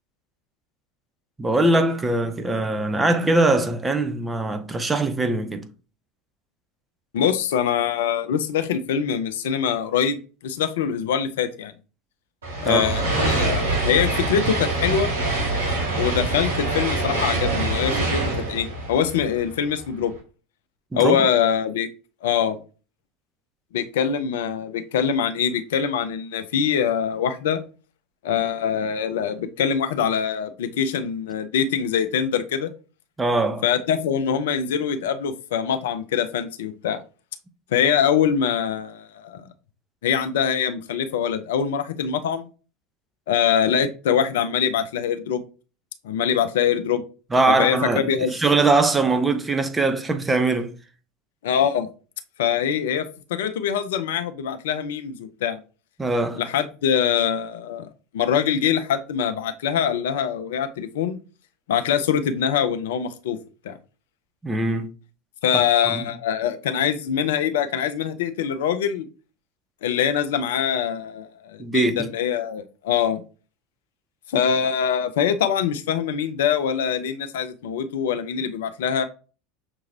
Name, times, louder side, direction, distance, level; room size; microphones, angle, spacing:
voice 1, 1.4-5.6 12.6-12.9 20.9-21.3 33.2-33.6 47.3-50.7 56.0-56.4 64.4-64.9 65.5-66.1 71.6-72.0, right 2 dB, 15° right, 0.7 m, -22 dB
voice 2, 7.1-11.7 12.6-15.1 15.9-18.2 18.5-20.1 20.9-21.9 22.2-22.6 23.7-27.6 28.2-32.7 33.6-37.0 37.7-39.4 40.0-42.5 43.3-45.4 46.0-47.0 47.5-48.3 51.4-51.9 52.4-53.0 53.3-55.6 56.4-61.2 61.7-63.4 63.6-63.8 65.4-69.1 69.8-73.2 74.3-79.0, left 8 dB, 65° left, 0.5 m, -23 dB
sound 1, 12.4-19.8, right 2 dB, 75° right, 1.7 m, -25 dB
6.1 x 2.8 x 2.7 m
figure-of-eight pair, 75°, 0 cm